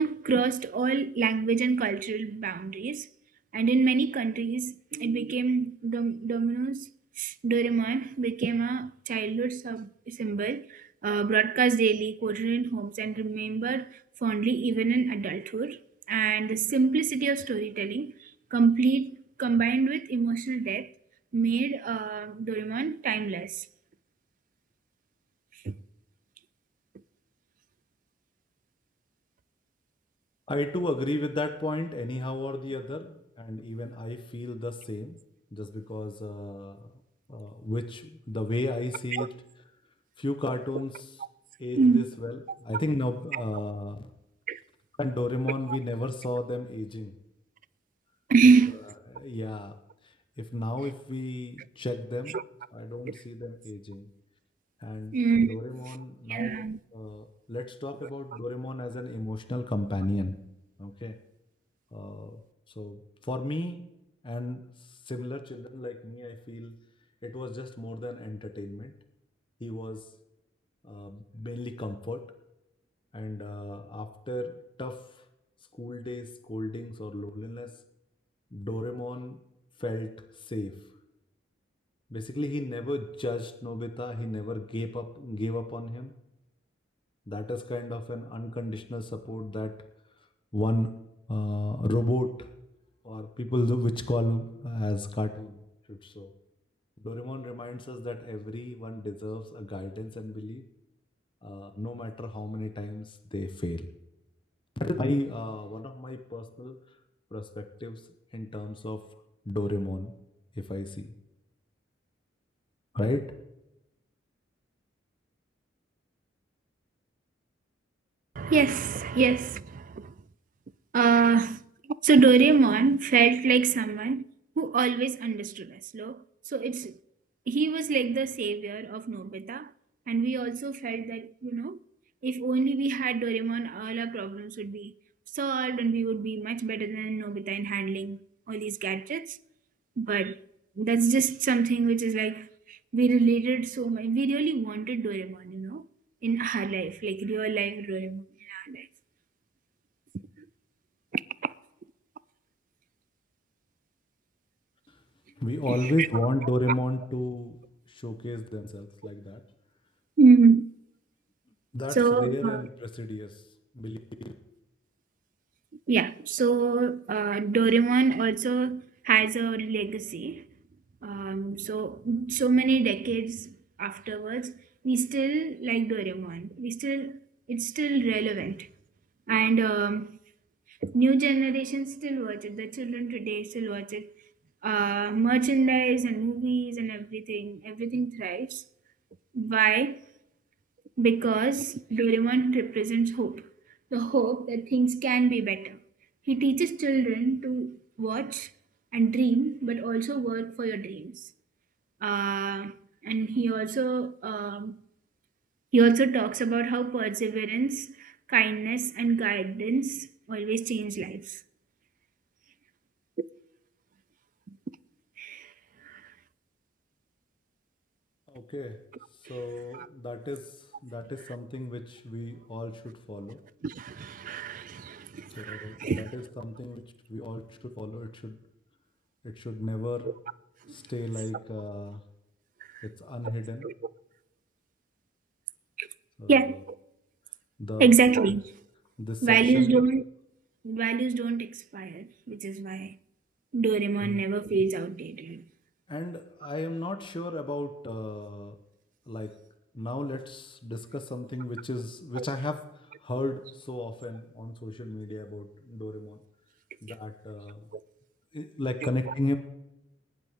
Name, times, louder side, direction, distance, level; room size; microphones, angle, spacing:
voice 1, 0.0-3.1 3.5-6.8 7.2-13.9 14.2-15.8 16.1-18.1 18.5-20.9 21.3-23.6 25.6-25.7 39.1-39.3 41.8-42.0 42.7-42.8 43.3-43.4 44.5-44.6 45.7-45.8 48.3-48.8 52.3-52.4 55.1-55.5 56.3-56.8 118.4-120.1 120.9-121.6 122.0-124.3 124.6-126.2 126.5-126.9 127.5-129.7 130.1-131.8 132.2-134.9 135.3-138.2 138.5-139.4 140.0-140.4 140.8-145.8 146.2-148.9 151.1-151.5 155.7-156.2 160.2-160.7 161.9-162.6 165.9-170.4 171.0-173.5 173.8-174.5 174.8-177.2 177.5-178.7 179.3-180.2 180.8-184.1 184.6-188.6 189.3-190.0 191.0-193.4 193.9-195.8 196.3-198.5 198.9-201.2 202.0-202.8 203.0-204.8 205.7-211.4 215.2-215.5 215.9-216.0 219.3-219.4 219.7-219.9 223.6-226.0 232.7-232.9 233.6-233.7 235.8-235.9 236.3-236.6 237.8-238.4 239.2-240.0 240.6-243.0 243.5-245.4 252.2-252.3 259.1-259.2, right 5 dB, 45° right, 0.4 m, -26 dB
voice 2, 30.5-35.2 35.5-36.8 37.3-39.3 40.2-41.0 41.6-44.1 45.0-47.1 49.1-49.7 50.4-52.4 52.7-54.1 54.8-56.7 56.9-60.3 60.8-61.2 61.9-62.4 62.8-63.9 64.2-64.6 65.1-66.8 67.2-68.9 69.6-70.0 70.8-72.2 73.1-75.0 75.8-77.7 78.5-79.4 79.8-80.1 80.4-80.8 82.1-86.1 87.3-89.8 90.5-90.9 91.3-92.5 93.0-95.6 95.9-96.3 97.0-100.6 101.4-103.9 104.8-106.8 107.3-108.0 108.3-109.0 109.5-110.1 110.5-111.1 112.9-113.3 155.4-157.6 157.9-159.4 161.7-163.4 163.7-164.0 164.2-164.3 218.3-218.8 219.3-223.4 225.3-228.4 229.2-230.1 230.7-232.0 232.8-233.7 236.2-236.3 237.6-237.9 239.0-239.7 244.0-244.2 245.9-248.6 249.1-249.3 249.7-256.2 256.8-257.6 258.3-259.4, left 1 dB, 25° left, 0.9 m, -33 dB
20.5 x 11.0 x 3.6 m
head